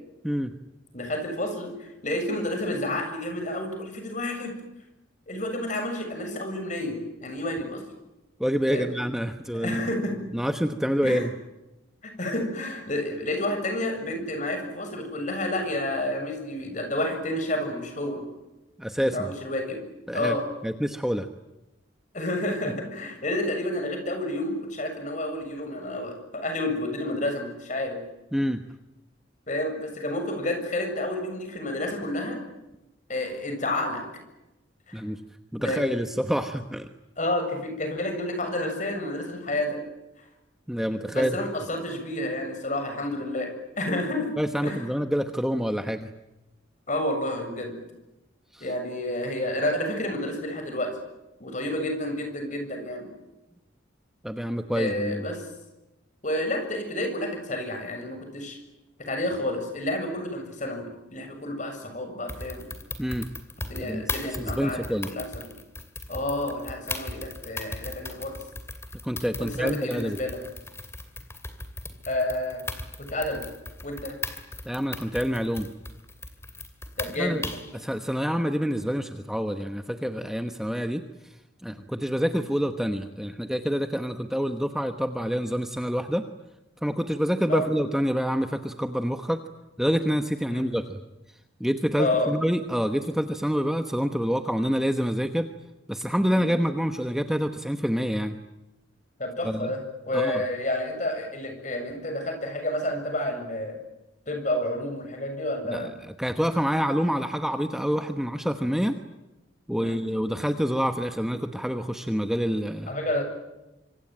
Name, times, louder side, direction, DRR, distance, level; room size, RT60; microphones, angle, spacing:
voice 1, 0.9-4.5 5.3-7.8 8.7-8.9 9.6-10.1 11.0-11.2 12.0-18.2 19.0-19.8 20.1-20.4 22.1-28.0 29.5-32.4 33.1-34.0 34.9-35.0 35.6-35.8 37.2-39.8 41.1-44.3 44.6-44.8 46.9-47.8 48.6-50.9 51.4-53.1 54.8-55.4 56.2-58.6 59.0-62.7 63.7-65.5 66.1-68.4 69.4-70.4 72.1-72.6 73.1-73.4 73.8-74.2 77.0-77.5 87.5-87.7 90.5-90.6 92.0-92.3 96.4-96.6 99.2-103.8 104.3-105.9 109.8-110.0 112.9-113.2, left 1 dB, 40° left, 5 dB, 7.2 m, -30 dB
voice 2, 8.4-9.9 10.3-11.3 18.8-19.3 20.1-20.3 20.6-21.3 28.3-28.6 34.9-35.2 35.5-36.9 40.7-41.4 44.4-46.1 48.5-48.7 54.2-55.3 63.0-63.3 63.8-64.0 64.4-65.1 69.0-70.2 74.6-75.7 77.2-77.4 77.7-81.0 81.6-86.2 86.8-89.4 89.8-91.0 91.6-95.5 95.9-98.4 99.4-99.7 100.1-100.4 105.7-109.0 109.7-112.9, equal, ahead, 6 dB, 1.1 m, -27 dB
sound 1, 62.3-77.8, left 2 dB, 15° left, 2.6 m, -38 dB
26.0 x 25.5 x 9.0 m, 0.99 s
head